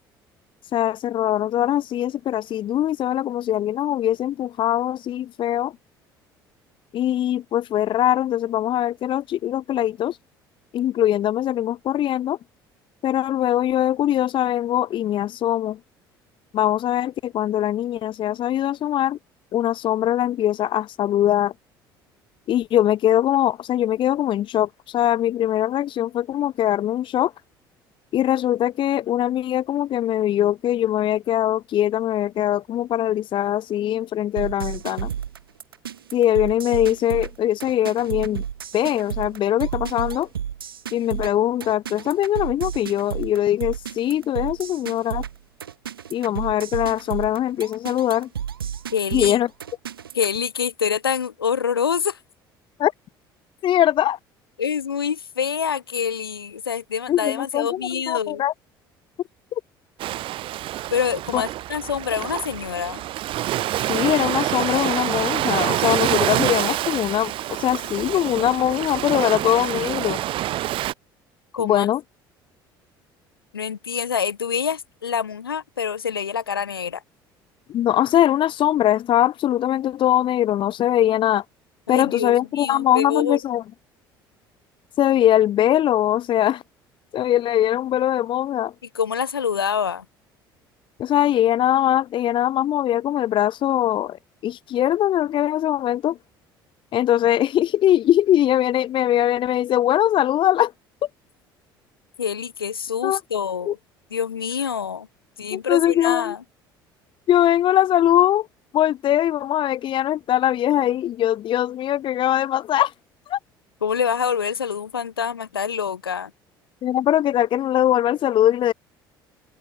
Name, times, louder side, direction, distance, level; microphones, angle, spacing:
voice 1, 0.7-5.7 6.9-10.2 10.7-12.4 13.0-15.8 16.5-19.2 19.5-21.5 22.5-27.3 28.1-35.1 36.1-38.4 38.7-40.3 40.9-45.2 46.1-48.3 49.1-49.5 52.8-52.9 53.6-54.2 57.1-57.8 58.1-58.5 61.3-61.4 63.9-70.2 71.6-72.0 77.7-81.4 81.9-83.6 85.0-86.6 87.1-88.7 91.0-94.2 94.4-96.2 96.9-100.7 103.0-103.2 103.7-103.8 105.5-106.3 107.3-108.5 108.7-112.9 113.3-113.4 116.8-118.7, left 12 dB, 45° left, 1.0 m, -21 dB
sound 1, 34.4-50.4, right 8 dB, 80° right, 1.3 m, -32 dB
voice 2, 48.9-49.4 50.1-52.2 54.6-58.4 60.9-63.0 71.5-71.9 73.5-77.0 81.9-83.4 88.9-90.0 102.2-103.8 104.1-105.1 105.4-106.4 113.8-116.3, left 7 dB, 80° left, 1.3 m, -26 dB
Ocean, 60.0-70.9, right 14 dB, 45° right, 0.7 m, -26 dB
figure-of-eight pair, 60°, 12 cm